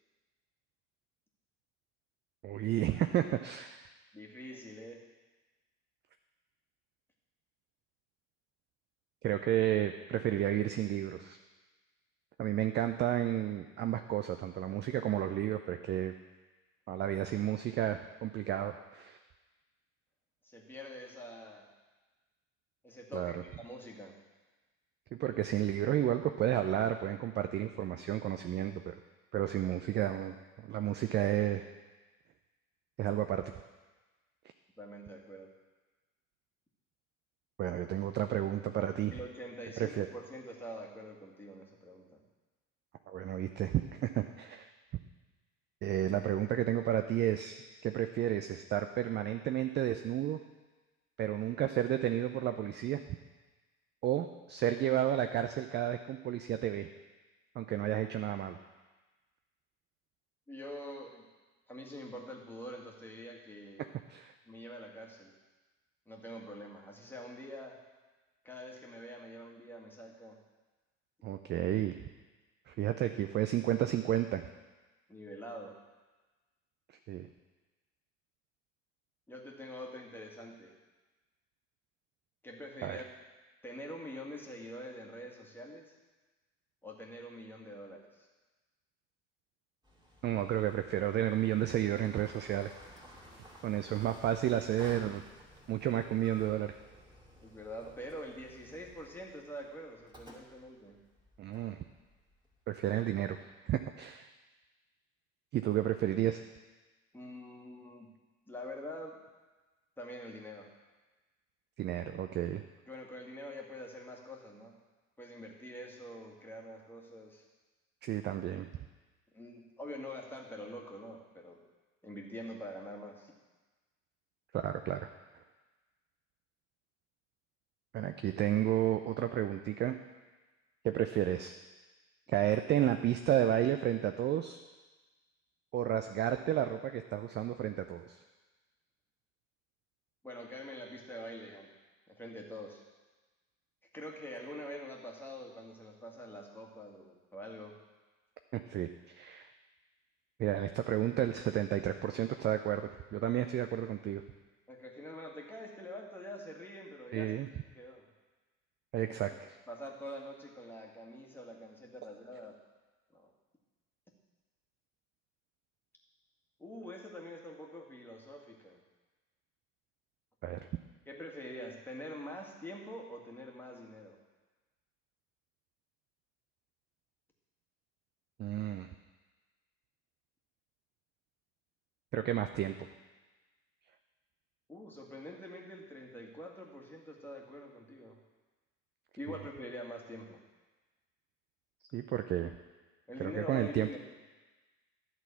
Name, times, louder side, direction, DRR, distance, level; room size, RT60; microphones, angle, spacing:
voice 1, 2.4-3.9 9.2-11.4 12.4-16.1 16.9-19.2 23.1-23.4 25.1-28.9 29.3-30.4 30.6-31.7 33.0-33.4 37.6-39.1 39.8-40.1 43.1-44.7 45.8-50.4 51.2-53.0 54.0-56.9 57.6-58.6 64.1-64.3 71.2-72.0 72.7-74.4 77.1-77.3 82.8-83.0 90.2-92.7 93.6-95.2 95.7-96.7 101.4-101.8 102.7-103.4 103.6-104.3 105.5-106.4 111.8-112.6 118.0-118.7 124.5-125.1 127.9-129.9 130.8-131.5 132.3-134.6 135.7-138.2 148.5-149.5 150.4-154.2 157.1-157.5 158.9-159.3 170.4-170.6 178.4-178.9 182.1-182.9 191.9-192.5 193.2-194.0, right 12 dB, 30° right, 8 dB, 0.4 m, -32 dB
voice 2, 4.1-5.0 20.4-21.7 22.8-24.2 34.8-35.5 39.1-42.2 60.5-61.3 61.7-63.9 64.5-65.3 66.1-67.8 68.4-70.4 75.1-75.8 79.3-80.7 82.4-83.0 83.6-85.9 86.8-88.3 97.4-101.0 107.1-108.1 108.5-109.2 110.0-110.7 112.9-114.7 115.2-117.5 119.3-121.6 122.0-123.3 140.2-141.7 142.1-142.8 143.9-147.7 154.7-157.3 157.8-158.1 159.1-159.4 159.7-162.6 163.1-163.3 166.6-168.8 171.1-174.2 184.7-188.2 189.2-190.4 193.1-194.0, equal, 5° left, -1 dB, 1.8 m, -45 dB
sound 1, 89.8-102.8, equal, 10° right, 2.4 m, -55 dB
11.0 x 4.0 x 7.1 m, 1.2 s
hypercardioid pair, 75°, 39 cm